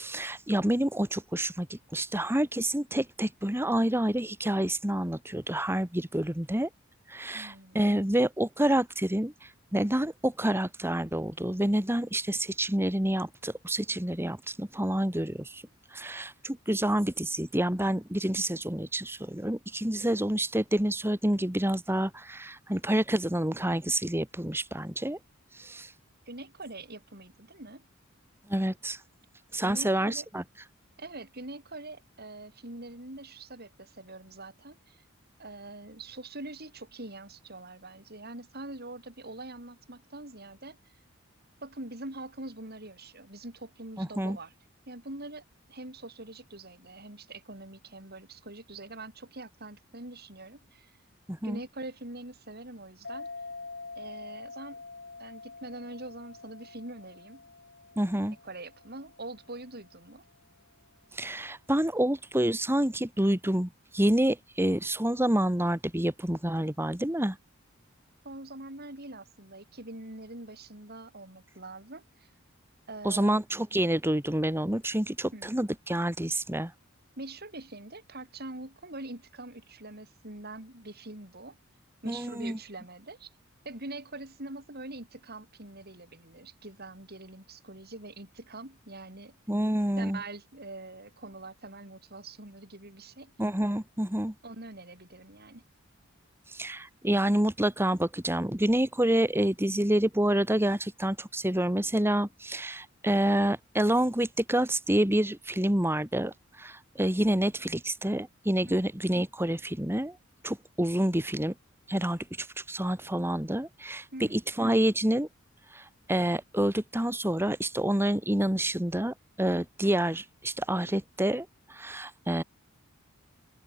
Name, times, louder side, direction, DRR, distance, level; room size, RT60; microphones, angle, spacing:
voice 1, 0.0-6.7 7.1-15.6 15.9-25.2 25.5-25.9 28.5-29.0 29.5-30.4 44.0-44.4 51.3-51.6 58.0-58.4 61.1-67.4 73.0-76.7 82.1-82.6 89.5-90.2 93.4-94.3 96.5-110.2 110.4-111.5 111.9-115.3 115.7-122.4, right 1 dB, 10° right, 2.2 m, -28 dB
voice 2, 7.3-7.8 26.3-27.9 29.6-30.3 31.0-35.0 35.4-40.8 41.6-44.5 44.9-45.4 45.7-51.0 51.4-53.3 54.0-54.8 55.2-57.5 58.1-60.2 68.2-72.3 72.9-73.3 75.3-75.6 77.2-81.6 82.0-83.3 83.7-89.3 90.0-93.3 94.4-95.6 108.7-108.9 114.1-114.4, right 2 dB, 50° right, 7.1 m, -44 dB
sound 1, 53.0-60.1, left 3 dB, 55° left, 7.6 m, -46 dB
open air
head